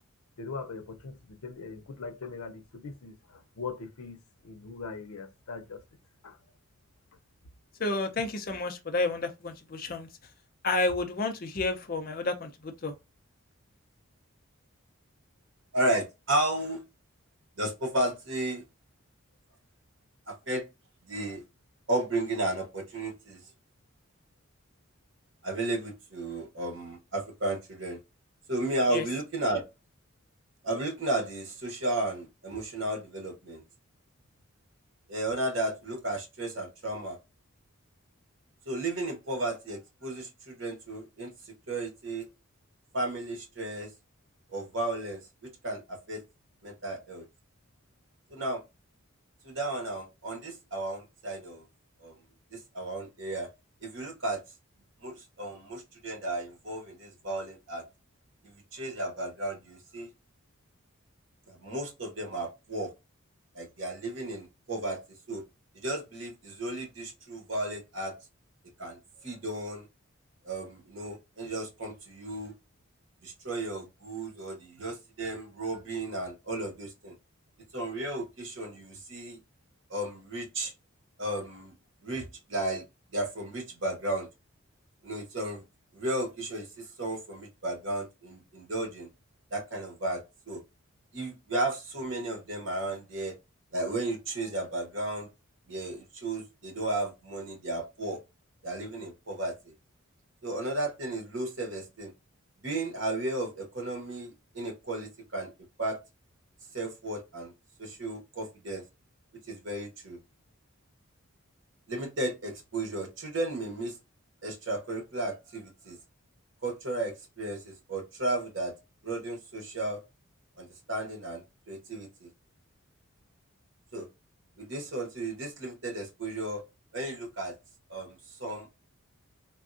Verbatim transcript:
They don't have the opportunity to gen- uh, good life generally. So this is what they face in rural areas. That's just it. So thank you so much for that wonderful contributions. I would want to hear from my other contributor. All right. How does poverty affect the upbringing and opportunities available to um African children? So me, I'll be Yes. looking at I'll be looking at the social and emotional development. Uh, under that, we look at stress and trauma. So living in poverty exposes children to insecurity, family stress, or violence, which can affect mental health. So now, so that one now, on this our own side of um this our own area, if you look at most um most students that are involved in this violent act, if you trace their background, you see that most of them are poor, like they are living in poverty. So they just believe it's only this true violent acts they can feed on. Um, you know, and just come to you, destroy your goods, or you just see them robbing and all of those things. It's on rare occasion you see um rich um rich like they are from rich background. You know, it's on rare occasion you see someone from rich background in, indulging that kind of act. So if you have so many of them around there, like when you trace their background, yeah, it shows they don't have money, they are poor, they are living in poverty. So another thing is low self-esteem. Being aware of economy inequality can impact self-worth and social confidence, which is very true. Limited exposure. Children may miss extracurricular activities, cultural experiences, or travel that broaden social understanding and creativity. So with this one, too, this limited exposure, when you look at um some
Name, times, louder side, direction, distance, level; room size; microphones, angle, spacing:
voice 1, 0.4-4.2 4.4-5.8 6.2-6.4, left 4 dB, 85° left, 0.6 m, -41 dB
voice 2, 7.8-10.1 10.6-12.9 28.9-29.0, left 2 dB, 40° left, 0.5 m, -30 dB
voice 3, 15.7-16.8 17.6-18.6 20.3-20.6 21.1-21.4 21.9-23.4 25.4-28.0 28.5-29.6 30.6-33.6 35.1-37.2 38.7-41.3 41.7-42.3 42.9-43.9 44.5-45.2 45.6-46.2 46.6-47.2 48.3-48.6 49.4-51.6 52.0-52.1 52.5-53.5 53.8-54.4 55.0-57.8 58.4-60.1 61.5-62.9 63.5-65.0 65.3-65.4 65.7-68.1 68.8-69.0 69.2-69.9 70.4-72.5 73.2-77.1 77.7-79.4 79.9-80.7 81.2-81.7 82.0-82.8 83.1-84.3 85.0-85.6 85.9-89.1 89.5-90.6 91.1-93.3 93.7-95.3 95.7-98.2 98.6-99.6 100.4-102.1 102.6-105.5 105.8-106.0 106.7-107.5 107.8-108.8 109.5-110.2 111.9-113.9 114.4-116.0 116.6-118.7 119.0-120.0 120.6-121.4 121.7-122.3 123.9-124.1 124.6-126.6 126.9-127.5 127.9-128.7, right 1 dB, 55° right, 1.1 m, -33 dB
3.5 x 2.2 x 2.5 m
head